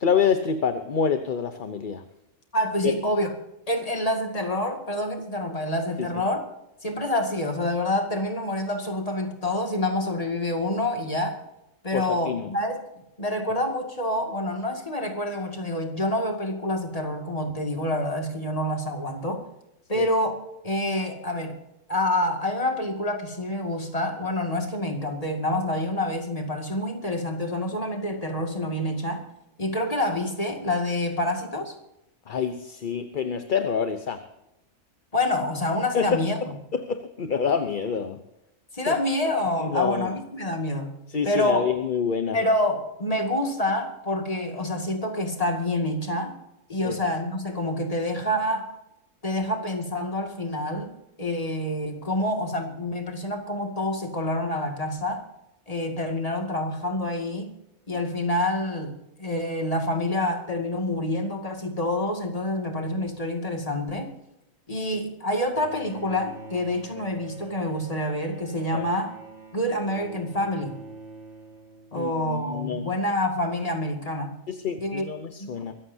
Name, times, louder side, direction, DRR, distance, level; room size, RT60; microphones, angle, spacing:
voice 1, 0.0-2.0 2.8-2.9 6.0-6.1 11.9-12.5 19.9-20.1 32.3-34.2 35.9-36.3 36.7-38.2 38.9-39.0 39.6-40.2 41.1-42.4 46.7-47.0 68.7-68.8 71.9-72.9 74.5-75.7, left 6 dB, 45° left, 8 dB, 0.9 m, -27 dB
voice 2, 2.5-3.3 3.7-6.4 6.8-11.4 11.8-12.8 13.2-19.4 19.9-20.4 20.6-21.6 21.9-29.2 29.6-31.7 35.1-36.4 38.7-41.0 41.2-41.6 42.3-46.4 46.7-48.7 49.2-50.9 51.2-55.3 55.7-57.5 57.9-64.1 64.7-69.1 69.5-70.7 71.9-74.3 74.8-75.0 75.4-75.5, left 1 dB, 25° left, 3 dB, 2.3 m, -27 dB
Bowed string instrument, 65.5-72.3, right 3 dB, 40° right, 3.1 m, -45 dB
24.0 x 14.5 x 2.8 m, 0.86 s
omnidirectional pair, 1.4 m